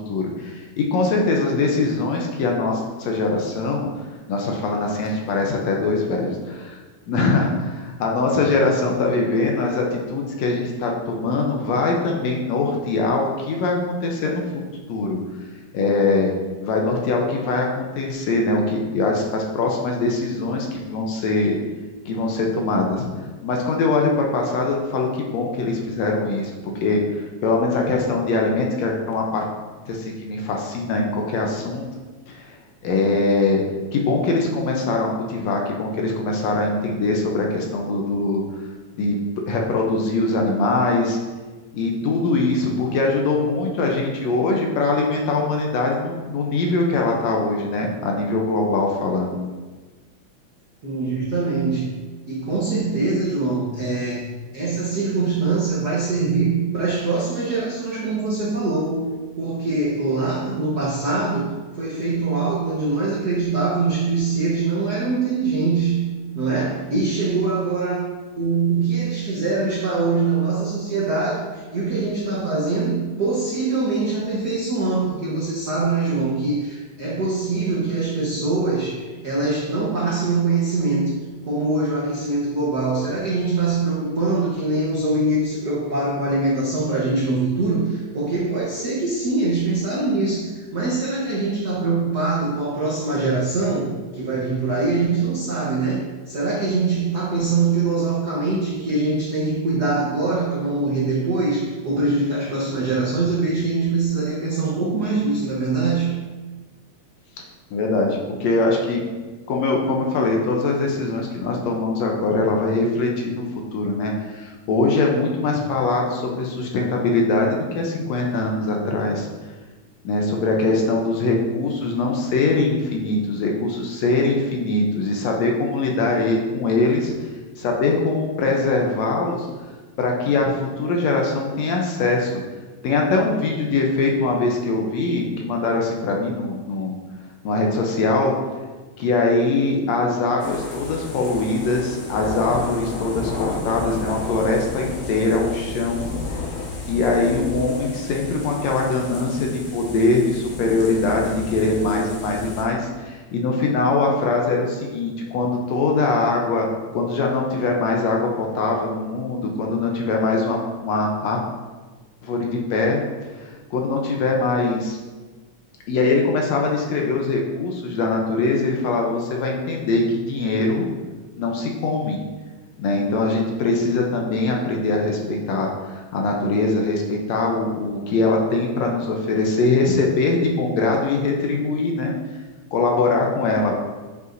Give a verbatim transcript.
futuro. E com certeza as decisões que a nossa geração, nós só falando assim, a gente parece até dois velhos, a nossa geração está vivendo, as atitudes que a gente está tomando, vai também nortear o que vai acontecer no futuro. É, vai nortear o que vai acontecer, né? o que, as, as próximas decisões que vão ser, que vão ser tomadas. Mas quando eu olho para o passado, eu falo que bom que eles fizeram isso, porque pelo menos a questão de alimentos, que é uma parte assim, que me fascina em qualquer assunto, é, que bom que eles começaram a cultivar, que bom que eles começaram a entender sobre a questão do, do, de reproduzir os animais e tudo isso, porque ajudou muito a gente hoje para alimentar a humanidade no, no nível que ela está hoje, né? A nível global falando. Justamente. E com certeza, João, é, essa circunstância vai servir para as próximas gerações, como você falou, porque lá no passado foi feito algo onde nós acreditávamos que os seres não eram inteligentes, não é? E chegou agora, o, o que eles fizeram está hoje na nossa sociedade e o que a gente está fazendo, possivelmente aperfeiçoando, porque você sabe, né, João, que é possível que as pessoas elas não passem o conhecimento, como hoje o aquecimento global. Será que a gente está se preocupando que nem os hominídeos se preocuparam com a alimentação para a gente no futuro? Porque pode ser que sim, eles pensaram nisso. Mas será que a gente está preocupado com a próxima geração que vai vir por aí? A gente não sabe, né? Será que a gente está pensando filosoficamente que a gente tem que cuidar agora para não morrer depois ou prejudicar as próximas gerações? Eu vejo que a gente precisaria pensar um pouco mais nisso, não é verdade? Verdade, porque eu acho que, como eu, como eu falei, todas as decisões que nós tomamos agora, ela vai refletir no futuro, né? Hoje é muito mais falado sobre sustentabilidade do que há cinquenta anos atrás, né? Sobre a questão dos recursos não serem infinitos, recursos serem finitos e saber como lidar com eles, saber como preservá-los para que a futura geração tenha acesso. Tem até um vídeo de efeito uma vez que eu vi, que mandaram assim para mim no, no, numa rede social, que aí as águas todas poluídas, as árvores todas cortadas, né, uma floresta inteira, o chão, e aí o homem sempre com aquela ganância de poder, de superioridade, de querer mais e mais e mais, e no final a frase era o seguinte: quando toda a água, quando já não tiver mais água potável no mundo, quando não tiver mais uma, uma árvore de pé, quando não tiver mais... E aí ele começava a descrever os recursos da natureza, ele falava, você vai entender que dinheiro não se come, né? Então a gente precisa também aprender a respeitar a natureza, respeitar o, o que ela tem para nos oferecer, receber de bom grado e retribuir, né? Colaborar com ela.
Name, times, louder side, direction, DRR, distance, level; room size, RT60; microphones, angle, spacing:
voice 1, 0.1-3.9 4.3-6.8 7.1-14.4 14.9-15.2 15.7-16.3 16.6-21.6 22.1-23.1 23.4-26.5 26.8-29.5 29.9-31.9 32.3-32.5 32.8-33.6 33.9-38.4 39.0-39.2 39.5-41.2 41.7-49.4 107.7-109.0 109.5-113.4 113.7-119.3 120.1-127.1 127.6-129.5 130.0-132.3 132.8-137.0 137.4-138.3 139.0-146.0 146.9-156.7 156.9-161.4 162.2-163.0 163.3-165.0 165.9-170.0 170.3-170.8 171.4-172.2 172.8-182.1 182.7-183.7, left 3 dB, 70° left, 0 dB, 1.8 m, -22 dB
voice 2, 50.8-51.9 52.3-54.3 54.5-61.5 61.7-66.1 66.3-81.1 81.5-106.1, right 3 dB, 85° right, -6 dB, 0.8 m, -23 dB
sound 1, 140.4-152.6, left 3 dB, 90° left, 2.6 m, -32 dB
7.9 x 5.1 x 2.6 m, 1.3 s
omnidirectional pair, 3.4 m